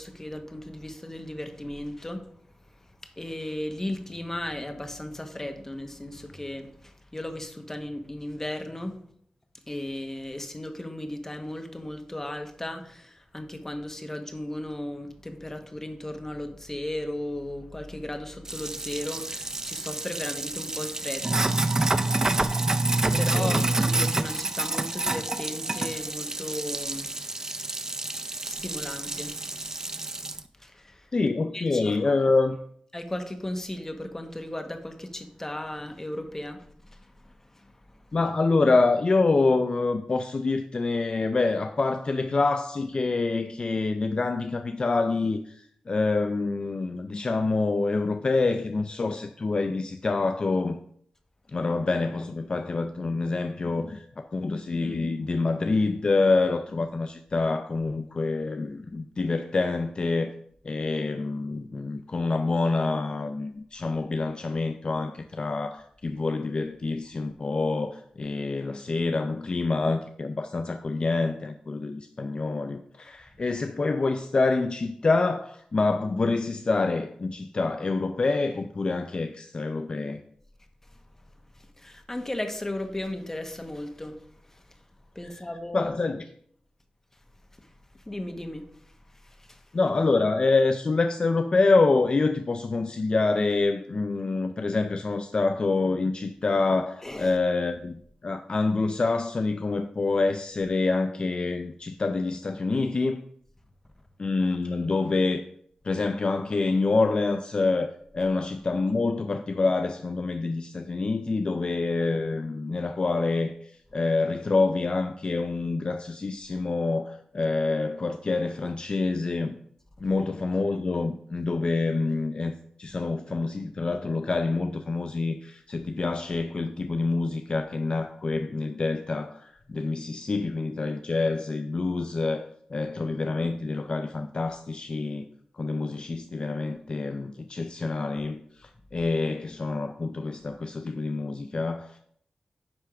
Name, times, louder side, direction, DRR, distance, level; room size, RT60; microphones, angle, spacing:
voice 1, 0.0-2.3 3.2-9.0 9.7-21.9 22.7-27.1 28.5-29.3 30.6-31.1 31.5-32.0 32.9-38.0 81.5-84.2 84.5-84.8 85.1-85.9 87.6-87.7 88.0-88.7 89.2-89.6 97.0-97.3, left 1 dB, 20° left, 5 dB, 1.0 m, -36 dB
Sink (filling or washing), 18.4-30.4, right 2 dB, 25° right, 0.4 m, -28 dB
voice 2, 23.1-23.7 31.1-32.6 38.1-50.8 51.5-60.3 60.6-80.2 85.2-85.4 85.7-86.3 89.7-103.2 104.2-105.4 105.8-119.6 120.0-122.5 122.8-135.3 135.6-142.0, left 3 dB, 40° left, 7 dB, 0.4 m, -26 dB
9.7 x 3.4 x 5.8 m, 0.65 s
wide cardioid pair, 130°, 2 cm